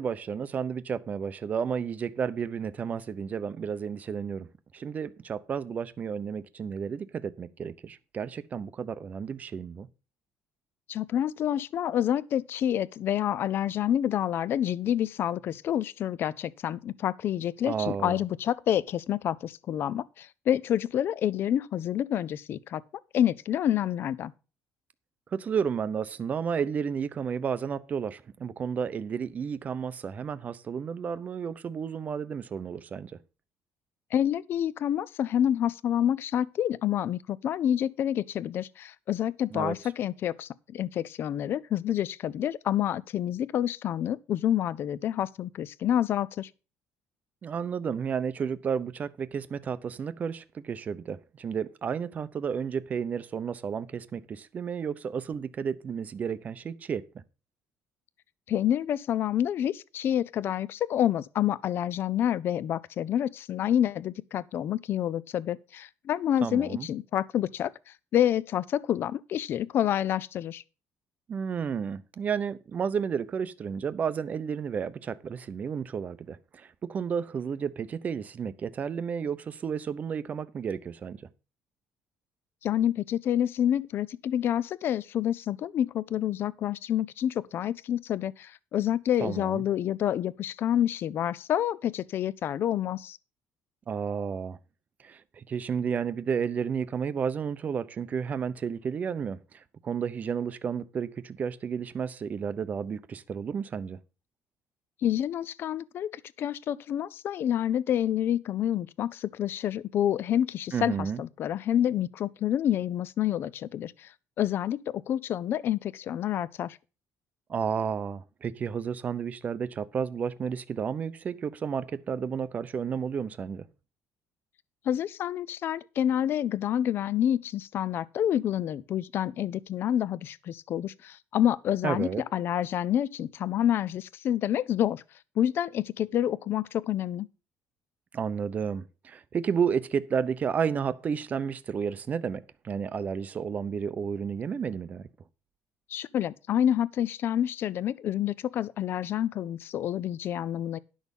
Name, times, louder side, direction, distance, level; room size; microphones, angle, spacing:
voice 1, 0.0-4.5 4.7-9.9 17.7-18.2 25.3-33.1 39.5-39.7 47.4-57.1 66.4-66.9 71.3-81.2 89.2-89.6 93.9-94.6 95.0-104.0 110.7-111.2 117.5-123.6 131.8-132.2 138.1-145.1, right 7 dB, 30° right, 0.7 m, -32 dB
voice 2, 10.9-22.8 23.1-24.3 34.1-46.5 58.5-70.6 82.6-93.2 105.0-114.1 114.4-116.8 124.9-135.0 135.4-137.3 145.9-150.8, left 10 dB, 45° left, 0.5 m, -28 dB
11.0 x 6.4 x 5.3 m
cardioid pair, 155°, 5 cm